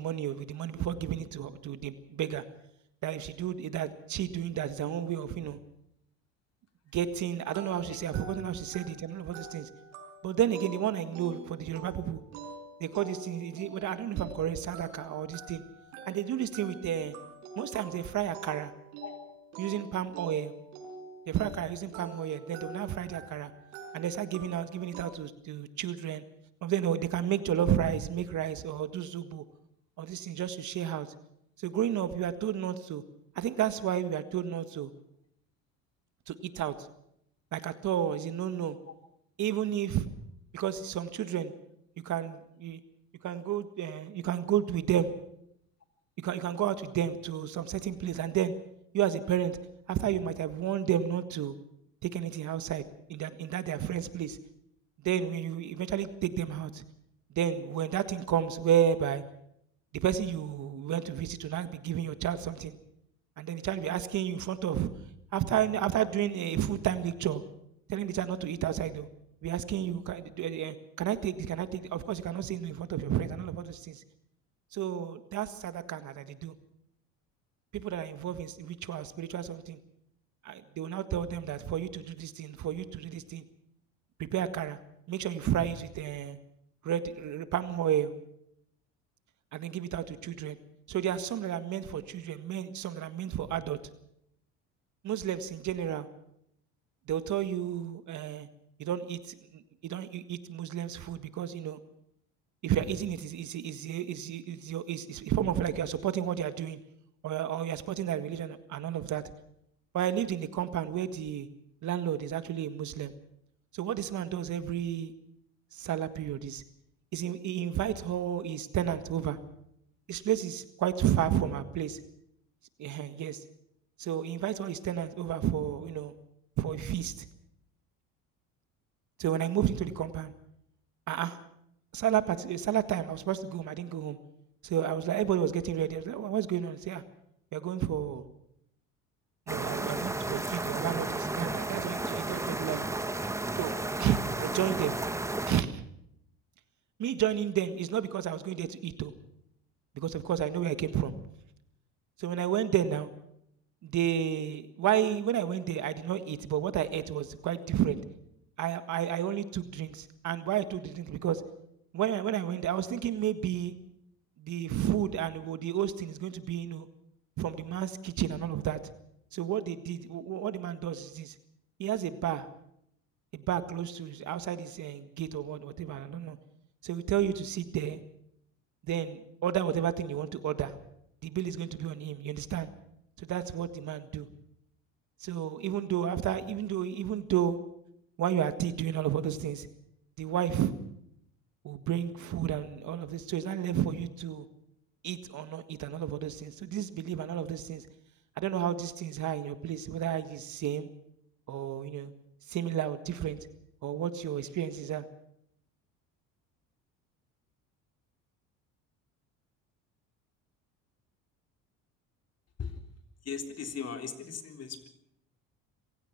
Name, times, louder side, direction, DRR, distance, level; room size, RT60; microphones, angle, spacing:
voice 1, 0.0-2.4 3.0-5.6 6.9-9.7 10.2-12.2 12.8-15.6 16.1-17.1 17.6-18.7 19.6-20.5 21.3-23.5 23.9-26.2 26.6-29.4 30.0-31.1 31.6-33.0 33.4-34.9 36.3-36.8 37.5-38.8 39.4-40.1 40.5-41.5 42.0-42.8 43.2-45.1 46.2-48.5 48.9-49.6 49.9-51.5 52.0-52.8 53.1-54.4 55.0-56.8 57.4-59.2 59.9-62.8 63.4-64.9 65.3-67.4 67.9-69.1 69.4-74.0 74.7-76.5 77.7-79.8 80.4-83.4 84.2-84.8 85.1-86.4 86.8-88.1 89.5-90.6 90.9-93.8 95.0-96.1 97.1-98.5 98.8-101.8 102.6-106.8 107.2-109.2 109.9-111.5 111.8-113.1 113.7-115.1 115.7-116.6 117.1-119.4 120.1-122.0 122.8-123.4 124.0-126.1 126.6-127.3 129.2-130.3 131.1-131.4 131.9-134.2 134.6-137.0 137.5-138.3 139.5-142.9 143.6-143.7 144.0-144.9 145.5-145.8 147.0-149.1 150.0-151.1 152.2-153.1 153.8-158.0 158.6-161.4 161.9-163.7 164.4-166.9 167.4-168.8 169.3-171.3 171.8-172.5 173.3-176.4 176.8-178.0 178.8-180.7 181.2-182.7 183.2-184.3 185.2-187.6 188.2-189.7 190.2-190.7 191.6-194.5 195.0-197.9 198.4-200.9 201.5-202.1 202.5-203.4 203.8-205.1, right 10 dB, 50° right, 11 dB, 1.8 m, -32 dB
sound 1, 7.5-25.0, right 4 dB, 85° right, 5.2 m, -46 dB
sound 2, 139.5-145.6, right 2 dB, 10° right, 1.2 m, -33 dB
voice 2, 213.2-214.9, left 6 dB, 40° left, 6 dB, 3.6 m, -39 dB
26.5 x 17.0 x 5.9 m, 0.73 s
supercardioid pair, 85°, 37 cm